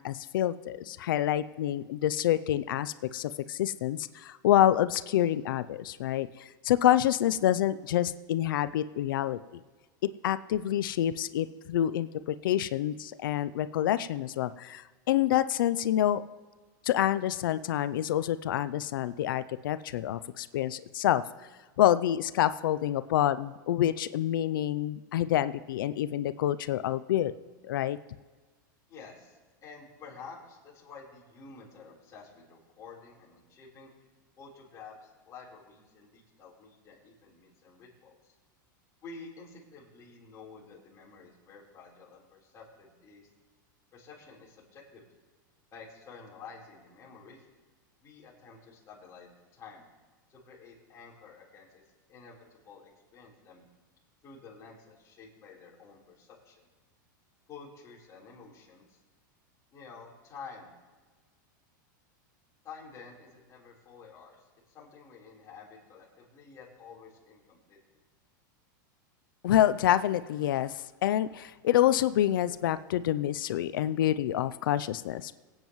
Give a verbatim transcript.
as filters, highlighting the certain aspects of existence while obscuring others, right? So consciousness doesn't just inhabit reality. It actively shapes it through interpretations and recollection as well. In that sense, you know, to understand time is also to understand the architecture of experience itself. Well, the scaffolding upon which meaning, identity, and even the culture are built, right? Yes, and perhaps that's why the humans are obsessed with recording and achieving photographs, libraries, and digital media, even myths and rituals. We instinctively know that the memory is very fragile and perceptive is perception is subjective. By externalizing the memories, we attempt to stabilize the time, to create anchor against its inevitable experience them through the lenses shaped by their own perception, cultures and emotions. You know, time Time then isn't never fully ours. It's something we inhabit collectively yet always incompletely. Well, definitely yes. And it also brings us back to the mystery and beauty of consciousness.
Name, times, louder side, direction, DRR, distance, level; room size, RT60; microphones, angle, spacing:
voice 1, 0.0-9.4 10.2-16.2 16.8-21.2 21.8-27.3 27.6-28.0 69.4-75.3, left 12 dB, 80° left, 13 dB, 0.5 m, -27 dB
voice 2, 28.9-33.9 34.4-38.3 39.0-43.3 43.9-45.0 45.7-47.4 48.0-49.9 50.3-51.8 52.1-53.6 54.2-56.7 57.5-59.0 59.7-60.7 62.6-67.8, left 5 dB, 25° left, -5 dB, 4.0 m, -50 dB
24.0 x 9.0 x 3.1 m, 1.4 s
supercardioid pair, 140°, 11 cm